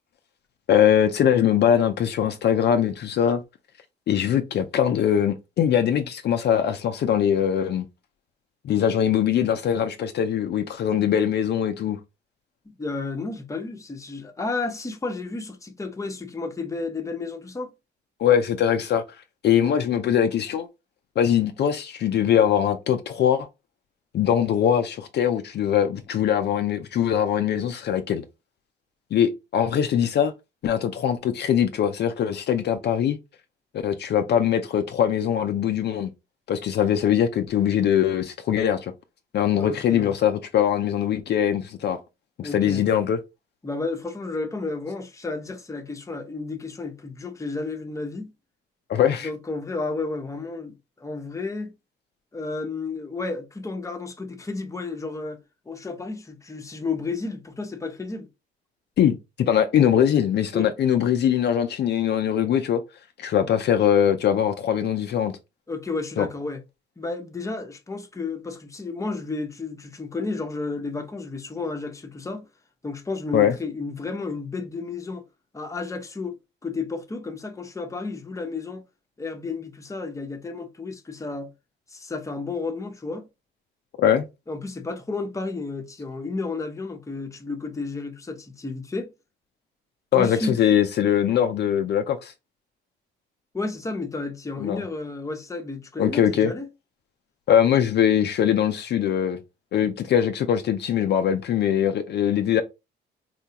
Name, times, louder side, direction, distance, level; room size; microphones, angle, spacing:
voice 1, 0.7-3.4 4.1-7.9 8.6-12.0 18.2-19.0 19.4-20.7 21.2-23.5 24.1-28.2 29.1-30.3 30.6-33.2 33.7-36.1 36.5-38.9 39.3-42.0 42.4-43.2 48.9-49.3 59.0-62.8 63.2-65.3 66.2-66.3 73.3-73.5 84.0-84.2 90.1-92.3 94.6-94.8 96.0-96.5 97.5-99.4 99.7-102.6, left 9 dB, 60° left, 0.4 m, -22 dB
voice 2, 12.7-17.7 39.6-40.1 42.4-42.9 43.6-48.3 49.0-51.7 52.3-55.4 55.7-58.3 60.5-60.7 65.7-66.6 67.0-72.4 72.8-75.2 75.5-78.8 79.2-81.5 81.9-83.3 84.5-89.1 90.1-90.6 93.5-96.7, left 3 dB, 15° left, 0.8 m, -32 dB
4.2 x 2.3 x 2.8 m
cardioid pair, 90°, 20 cm